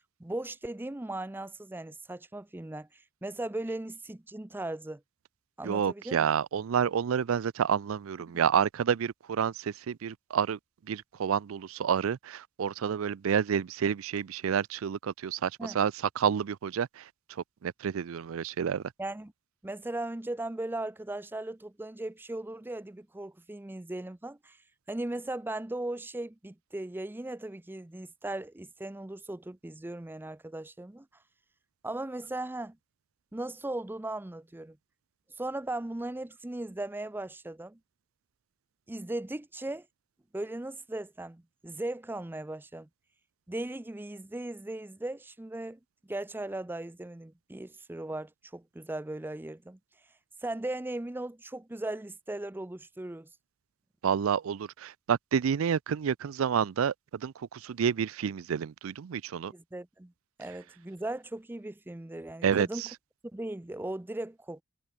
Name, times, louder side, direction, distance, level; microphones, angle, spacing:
voice 1, 0.2-5.0 5.6-6.3 8.3-8.4 15.6-15.8 19.0-19.3 19.6-24.6 24.9-31.1 31.8-32.8 33.3-34.8 35.4-37.8 38.9-39.9 40.3-42.9 43.5-45.8 46.1-49.8 50.4-53.3 59.5-60.1 60.4-62.8 63.2-64.6, right 1 dB, 10° right, 0.5 m, -38 dB
voice 2, 5.6-10.6 10.9-17.1 17.6-18.8 54.0-59.5 62.4-62.9, right 7 dB, 85° right, 0.4 m, -29 dB
head